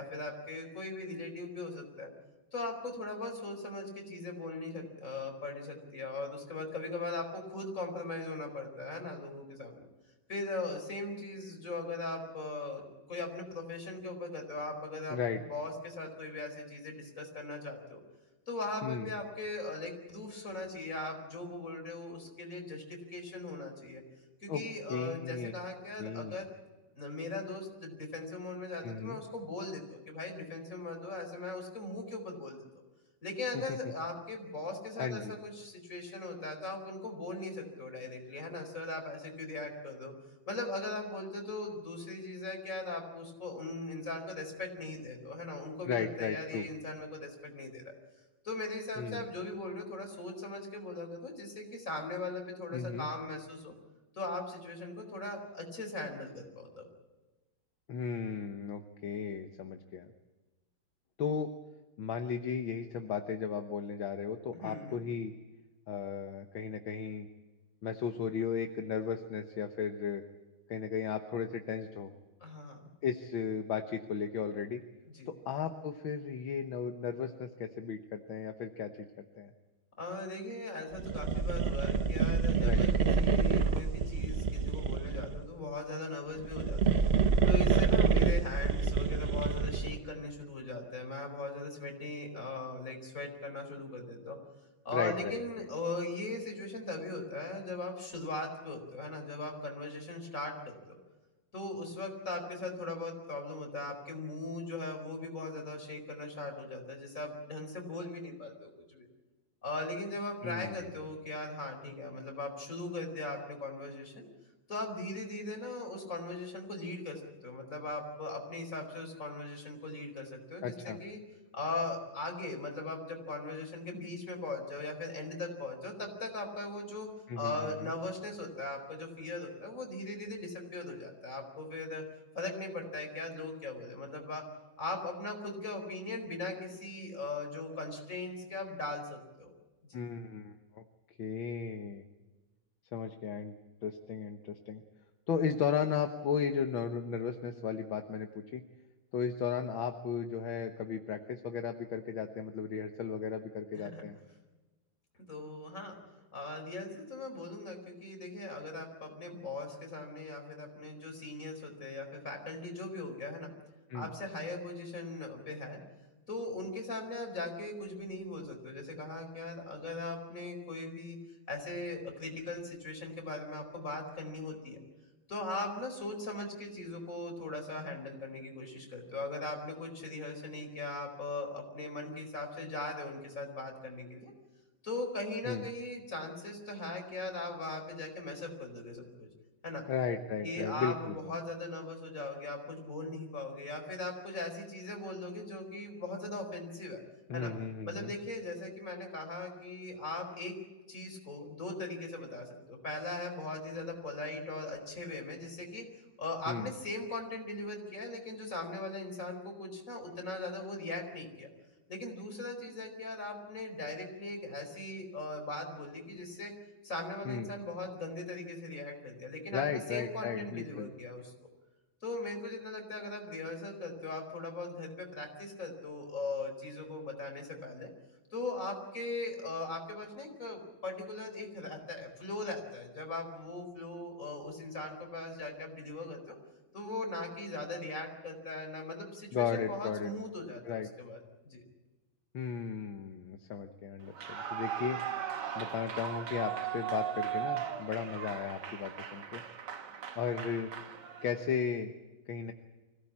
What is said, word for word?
या फिर आपके कोई भी रिलेटिव भी हो सकता है। तो आपको थोड़ा बहुत सोच समझ के चीज़ें बोलनी सक अ, पड़ सकती है और उसके बाद कभी-कभार आपको खुद कॉम्प्रोमाइज़ होना पड़ता है ना लोगों के सामने। फिर सेम चीज़ जो अगर आप अ, कोई अपने प्रोफ़ेशन के ऊपर करते हो, आप अगर अपने राइट। बॉस के साथ कोई भी ऐसी चीज़ें डिस्कस करना चाहते हो, तो वहाँ पर भी हुँ, आपके अ, लाइक प्रूफ्स होना चाहिए, आप जो वो बोल रहे हो उसके लिए जस्टिफ़िकेशन होना चाहिए। क्योंकि ओके। अ, जैसे कहा कि हुँ, अगर न मेरा दोस्त डिफेंसिव मोड में जाता है तो मैं हुँ, उसको बोल देता हूँ कि भाई डिफेंसिव मत हो, ऐसे मैं उसके मुँह के ऊपर बोल देता हूँ। लेकिन अगर हुँ। आपके बॉस के हाँ साथ ऐसा जी। कुछ सिचुएशन होता है तो आप उनको बोल नहीं सकते हो डायरेक्टली, है ना? सर आप ऐसे क्यों रिएक्ट कर रहे हो? मतलब अगर आप बोलते हो तो दूसरी चीज़ है कि यार आप उसको उन इंसान को रिस्पेक्ट नहीं दे रहे हो, है ना? उनको भी राइट, लगता है राइट, यार ये ट्रू। इंसान मेरे को रिस्पेक्ट नहीं दे रहा है। तो मेरे हिसाब से आप हुँ, जो भी बोल रहे हो थोड़ा सोच समझ के बोला करो जिससे कि सामने वाला भी हुँ, थोड़ा-सा हुँ। काम महसूस हो, तो आप सिचुएशन को थोड़ा अच्छे से हैंडल कर पाओ तब। हुँ, ओके, समझ गया। तो मान लीजिए यही सब बातें जब आप बोलने जा रहे हो तो आपको हुँ। ही अ, कहीं न कहीं महसूस हो रही हो एक नर्वसनेस या फिर कहीं न कहीं आप थोड़े-से टेंस्ड हो हाँ, इस बातचीत को लेके ऑलरेडी, जी। तो आप फिर ये नव नर्वसनेस कैसे बीट करते हैं या फिर क्या चीज़ करते हैं? अ, देखिए ऐसा तो काफ़ी बार हुआ है कि यार जब मैं राइट। किसी कोई भी चीज़ किसी को बोलने जाता हूँ तो बहुत ज़्यादा नर्वस भी हो जाता हूँ। तो इससे ना मेरे हैंड्स वग़ैरह बहुत ज़्यादा शेक करने शुरू हो जाते हैं। मैं बहुत ज़्यादा स्वेटी अ, लाइक स्वेट करना शुरू कर देता हूँ। अ, राइट, राइट। लेकिन अ, ये सिचुएशन तभी होता है जब आप शुरुआत पे होते हो, है ना? जब आप कन्वर्सेशन स्टार्ट करते हो। तो उस वक़्त आपके साथ थोड़ा बहुत प्रॉब्लम होता है। आपके मुँह जो है वो भी बहुत ज़्यादा शेक करना स्टार्ट हो जाता है, जिससे आप ढंग से बोल भी नहीं पाते हो कुछ भी। अ, लेकिन जब आप ट्राई करते हो हुँ, कि यार हाँ, ठीक है मतलब आप शुरू कर दिया आपने कन्वर्सेशन, तो आप धीरे-धीरे ना उस कन्वर्सेशन को लीड कर सकते हो। मतलब आप अपने हिसाब से उस कन्वर्सेशन को लीड कर सकते हो जिससे अच्छा। कि अ, आगे मतलब आप जब कन्वर्सेशन के बीच में पहुँच जाओ या फिर एंड तक पहुँच जाओ, तब तक आपका वो जो हुँ, हुँ, हुँ, अ, हुँ। नर्वसनेस होता है, आपका जो फ़ियर होता है, वो धीरे-धीरे डिसअपीयर हो जाता है। आपको फिर फ़र्क नहीं पड़ता है कि यार लोग क्या बोले मतलब अ, आप अपना खुद का ओपिनियन बिना किसी अ, जो कंस्ट्रेंट्स के आप डाल सकते हो। जी। हुँ, ओके, समझ गया। Interesting, interesting. तो इस दौरान आपको ये जो नर्व नर्वसनेस वाली बात मैंने पूछी, तो इस दौरान आप जो है कभी प्रैक्टिस वगैरह भी करके जाते हैं मतलब रिहर्सल वगैरह भी करके जाते हैं? तो हाँ अ, रिहर्सल तो मैं बोलूँगा क्योंकि देखिए अगर आप अपने बॉस के सामने या फिर अपने जो सीनियर्स होते हैं या फिर फैकल्टी जो भी हो गया है ना, हुँ, आपसे हायर पोजीशन पे है, तो उनके सामने आप जाके कुछ भी नहीं बोल सकते हो। जैसे कहा कि यार अगर आपने कोई भी ऐसे क्रिटिकल सिचुएशन के बारे में आपको बात करनी होती है, तो आप ना सोच समझ के चीज़ों को थोड़ा-सा हैंडल करने की कोशिश करते हो। अगर आपने कुछ रिहर्सल नहीं किया, आप अ, अपने मन के हिसाब से जा रहे हो उनके साथ बात करने के लिए, तो कहीं न हुँ। कहीं चांसेस तो है कि यार आप वहाँ पे जाके मिस अप कर दोगे सब कुछ, है ना? राइट, राइट, कि राइट, आप बिल्कुल। बहुत ज़्यादा नर्वस हो जाओगे, आप कुछ बोल नहीं पाओगे या फिर आप कुछ ऐसी चीज़ें बोल दोगे जो कि बहुत ज़्यादा ऑफ़ेंसिव है, है हुँ, ना? हुँ, हुँ, मतलब हुँ। देखिए जैसा कि मैंने कहा कि आप एक चीज़ को दो तरीके से बता सकते हो। पहला है बहुत ही ज़्यादा पोलाइट और अच्छे वे में जिससे कि अ, आपने हुँ, सेम कंटेंट डिलीवर किया है लेकिन जो सामने वाला इंसान को कुछ ना उतना ज़्यादा वो रिएक्ट नहीं किया। लेकिन दूसरा चीज़ है कि यार आपने डायरेक्टली एक ऐसी अ, बात बोली कि जिससे सामने वाला हुँ। इंसान बहुत गंदे तरीके से रिएक्ट कर दिया, लेकिन आपने right, same right, right, content deliver बिल्कुल। किया उसको। तो मेरे को जितना लगता है अगर आप रिहर्सल करते हो, आप थोड़ा बहुत घर पे प्रैक्टिस करते हो अ, चीज़ों को बताने से पहले, तो आपके अ, आपके पास ना एक पर्टिकुलर एक रहता है, फ्लो रहता है। जब आप वो फ्लो अ, उस इंसान के पास जाके आप डिलीवर करते हो, तो वो ना कि ज़्यादा रिएक्ट करता है, ना मतलब गॉट सिचुएशन इट, बहुत गॉट इट। स्मूथ हो जाता है राइट। उसके बाद। जी। हुँ, समझ गया, अंडरस्टूड। तो देखिए, बताना चाहूँगा कि आपसे बात करके ना बड़ा मज़ा आया आपकी बातें सुन के और कैसे कहीं न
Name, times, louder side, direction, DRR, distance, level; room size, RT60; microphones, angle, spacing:
voice 1, 0.0-2.1 2.5-9.9 10.3-18.0 18.5-24.0 24.4-26.5 27.0-32.6 33.2-40.1 40.5-47.9 48.4-53.7 54.1-56.9 64.5-65.0 72.4-72.9 75.1-75.3 80.0-94.4 94.9-101.0 101.5-109.1 109.6-114.3 114.7-121.2 121.5-132.0 132.4-134.4 134.8-139.5 139.9-140.0 153.7-154.0 155.3-156.0 156.3-163.5 163.9-165.8 166.3-171.2 171.5-174.8 175.3-184.3 184.8-189.3 189.6-189.8 190.4-197.0 197.3-197.5 197.8-200.5 200.9-205.9 206.2-211.5 211.9-216.5 216.8-221.3 222.0-227.9 228.3-236.4 236.7-241.2 241.4-241.6, left 2 dB, 40° left, 3 dB, 5.0 m, -39 dB
voice 2, 24.9-25.5 26.0-26.4 28.8-29.2 35.0-35.4 45.9-46.7 49.0-49.3 52.7-53.1 57.9-60.1 61.2-61.5 62.0-65.3 65.9-67.3 67.8-70.2 70.7-72.1 73.0-74.8 75.3-79.5 82.6-82.8 94.9-95.7 110.4-111.0 120.6-121.0 127.3-127.9 139.9-142.0 142.9-143.5 143.8-144.8 145.3-148.6 149.1-154.2 163.9-164.1 185.4-185.7 189.9-191.2 197.3-198.1 206.5-206.7 217.3-217.5 219.5-220.9 239.3-240.1 240.7-240.9 242.3-245.0 245.6-249.4 250.2-250.7 251.2-251.9 252.3-252.5, left 7 dB, 85° left, 6 dB, 1.9 m, -35 dB
sound 1, 81.0-85.5 86.4-90.0, right 5 dB, 45° right, 0.9 m, -28 dB
Clapping / Cheering / Applause, 244.1-251.5, right 10 dB, 65° right, 1.8 m, -38 dB
25.0 x 17.5 x 8.7 m, 1.2 s
omnidirectional pair, 2.1 m